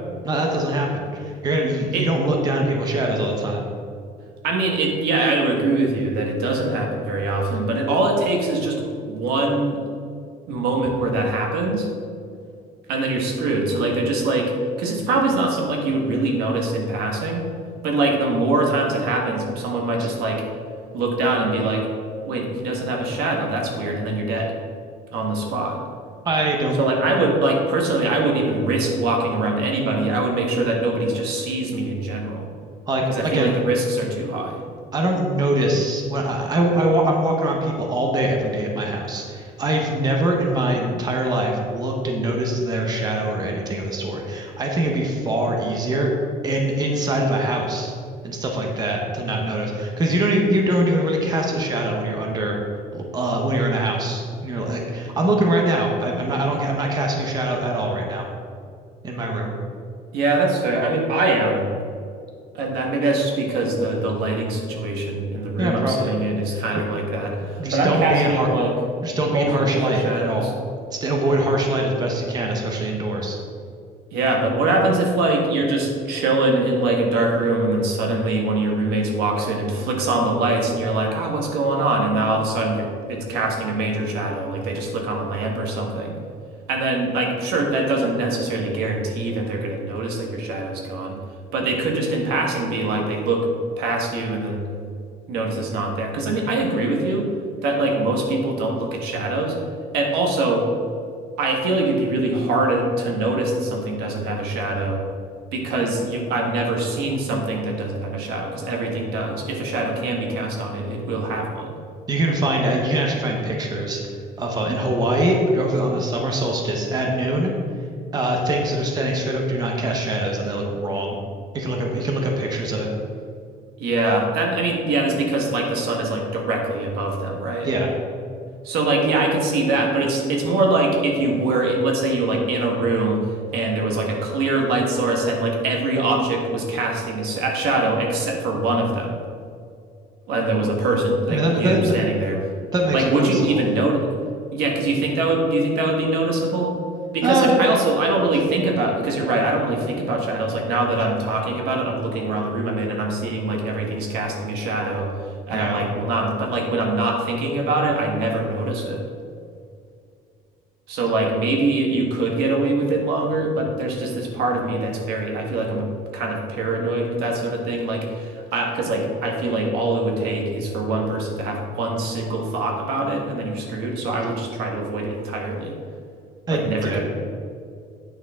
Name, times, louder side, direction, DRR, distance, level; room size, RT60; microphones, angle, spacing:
voice 1, 0.2-3.7 26.2-26.8 32.9-33.5 34.9-46.1 46.4-47.9 48.2-52.6 52.9-58.3 59.0-59.5 65.6-66.1 66.5-66.8 67.6-68.5 69.0-70.4 70.9-73.4 112.1-114.0 114.4-117.5 118.1-121.2 121.5-122.9 127.6-127.9 141.3-141.9 142.7-143.6 147.2-147.5 155.5-155.8 176.5-177.0, right 1 dB, 25° right, 1 dB, 1.0 m, -23 dB
voice 2, 4.4-9.8 10.5-11.9 12.9-14.5 14.8-17.4 17.8-20.4 20.9-21.8 22.2-24.5 25.1-25.8 26.8-32.4 33.1-34.6 60.1-61.7 62.5-68.7 69.2-70.5 74.1-86.1 86.7-91.2 91.5-93.5 93.8-94.6 95.3-97.3 97.6-99.6 99.9-100.7 101.4-105.0 105.5-111.7 123.8-127.7 128.6-133.2 133.5-139.2 140.3-142.4 142.9-144.0 144.5-146.7 147.1-155.1 155.5-159.0 160.9-175.7 176.5-177.0, right 2 dB, 85° right, 1 dB, 1.6 m, -23 dB
8.8 x 6.3 x 3.7 m, 2.3 s
cardioid pair, 155°, 16 cm